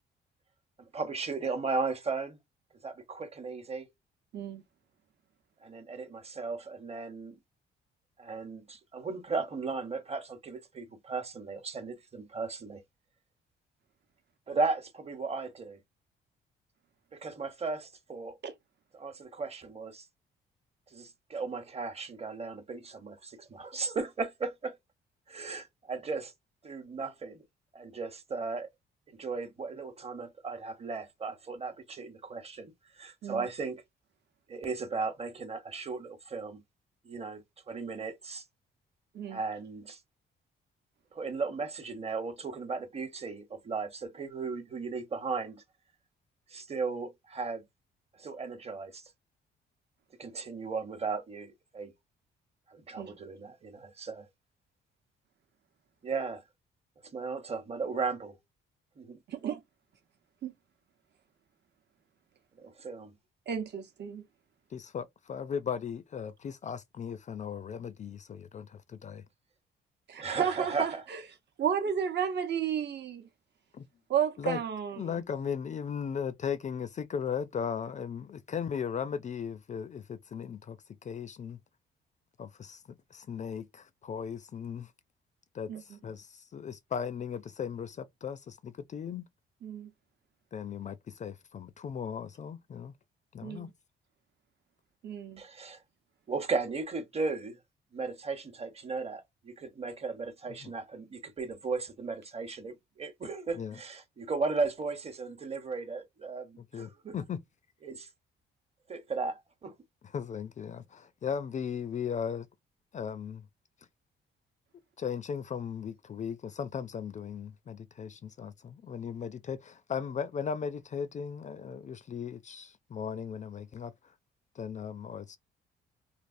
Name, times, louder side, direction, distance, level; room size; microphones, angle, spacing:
voice 1, 0.9-2.4 2.8-3.9 5.6-7.4 8.2-12.8 14.5-15.8 17.1-18.4 18.9-20.0 20.9-24.8 25.3-26.3 26.6-27.4 27.7-28.7 29.1-32.7 33.0-33.8 34.5-36.6 37.0-38.4 39.3-40.0 41.1-45.6 46.5-47.6 48.2-49.0 50.2-51.9 52.7-54.3 56.0-56.4 57.1-58.4 59.0-59.2 62.6-63.1 70.2-71.0 95.4-95.8 96.3-97.6 97.9-107.1 107.8-108.1 108.9-109.7, right 4 dB, 30° right, 0.9 m, -36 dB
voice 2, 59.3-59.6 60.4-60.5 63.5-64.2 70.1-71.2 71.6-73.3 74.1-75.1 85.7-85.8 89.6-89.9 93.4-93.7 95.0-95.4, right 8 dB, 60° right, 0.9 m, -32 dB
voice 3, 64.7-69.2 73.7-73.9 74.4-74.6 75.0-81.6 82.4-82.8 83.1-84.9 85.5-89.2 90.5-92.9 93.3-93.7 100.6-100.7 103.6-103.8 106.6-107.4 110.0-112.5 112.9-113.5 115.0-124.1 124.5-125.4, left 7 dB, 35° left, 0.4 m, -37 dB
3.3 x 2.4 x 2.5 m
cardioid pair, 90°, 20 cm